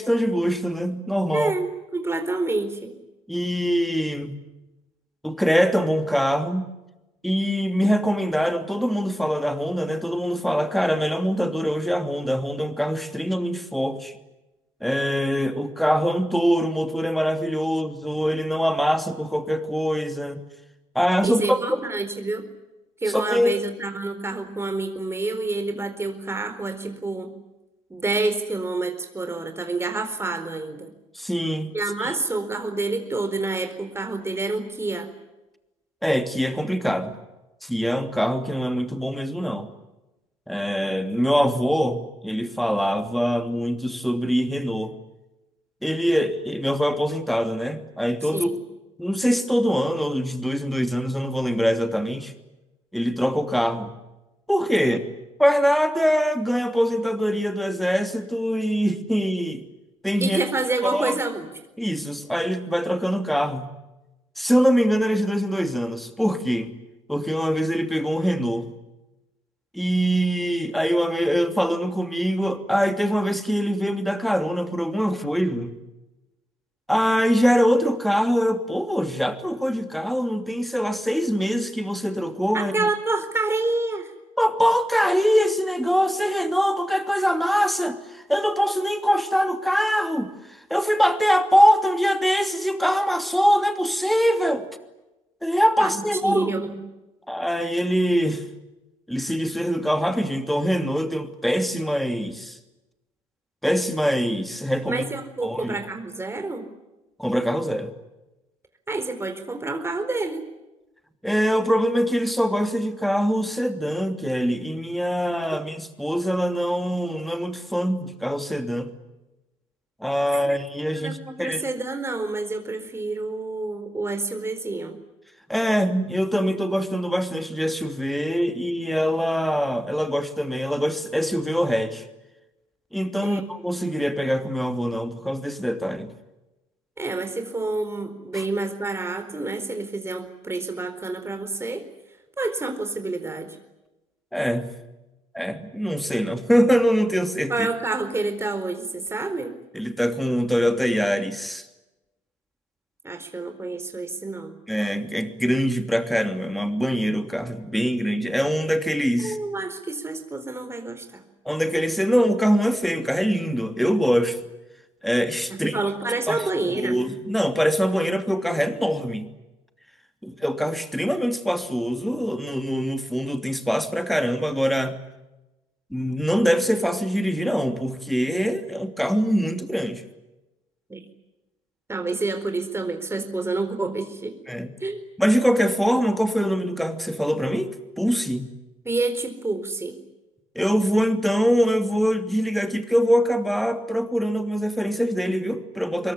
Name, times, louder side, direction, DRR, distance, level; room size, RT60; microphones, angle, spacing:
voice 1, 0.0-1.5 3.3-4.4 5.2-6.7 7.2-14.1 14.8-20.4 20.9-21.6 23.1-23.6 31.1-32.1 36.0-37.1 37.6-39.7 40.5-44.9 45.8-48.5 49.0-52.3 52.9-53.9 54.5-55.0 55.4-59.6 60.0-60.4 60.8-61.1 61.8-63.7 64.4-66.8 67.1-68.7 69.7-75.8 76.9-82.9 84.4-94.7 95.4-96.5 97.3-98.4 99.1-102.6 103.6-105.0 105.4-105.8 107.2-107.9 111.2-118.9 120.0-121.6 125.5-132.0 132.9-136.1 138.3-138.4 144.3-144.7 145.3-147.7 149.7-151.7 154.7-159.4 161.4-164.4 165.0-165.8 166.3-169.3 170.2-175.0 175.9-180.0 184.5-184.7 185.2-188.5 190.5-196.1, equal, ahead, 8 dB, 2.9 m, -23 dB
voice 2, 1.3-2.9 21.2-22.4 23.0-27.3 27.9-30.9 31.7-35.1 48.3-48.5 54.8-54.9 60.2-61.5 82.5-84.1 95.8-96.7 104.9-106.7 108.9-110.4 115.5-115.6 121.0-125.0 133.2-133.4 137.0-141.8 142.4-143.6 147.5-149.5 153.0-154.5 159.2-161.2 165.5-167.0 180.9-181.0 181.9-184.4 184.8-185.0 188.8-190.0, right 3 dB, 15° right, 7 dB, 4.3 m, -28 dB
25.5 x 22.5 x 9.9 m, 1.0 s
figure-of-eight pair, 55°, 17 cm